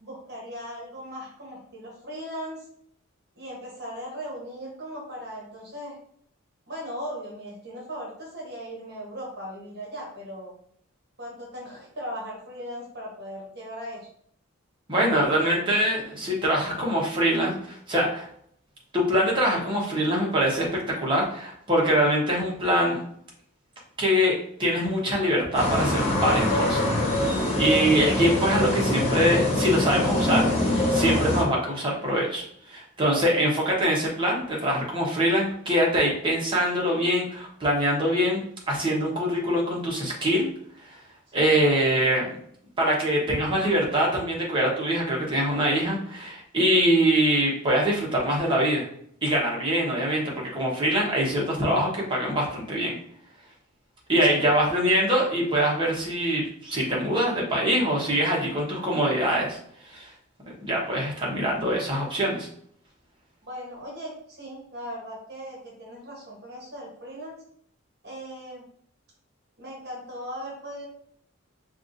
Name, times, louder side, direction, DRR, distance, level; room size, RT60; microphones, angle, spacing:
voice 1, 0.0-2.7 3.3-6.0 6.7-10.5 11.2-14.1 14.9-15.7 41.4-41.6 54.2-54.5 54.8-54.9 63.4-67.4 68.0-68.6 69.6-70.8, equal, 50° right, -3 dB, 1.1 m, -38 dB
voice 2, 14.9-18.3 18.9-23.0 24.0-30.5 30.9-40.5 40.9-41.0 41.3-42.3 42.8-48.9 49.2-53.0 54.1-59.6 59.8-60.1 60.6-62.5, equal, 25° right, -3 dB, 1.0 m, -24 dB
sound 1, 25.5-31.4, left 1 dB, 30° left, 1.4 m, -24 dB
5.5 x 2.5 x 2.6 m, 0.65 s
head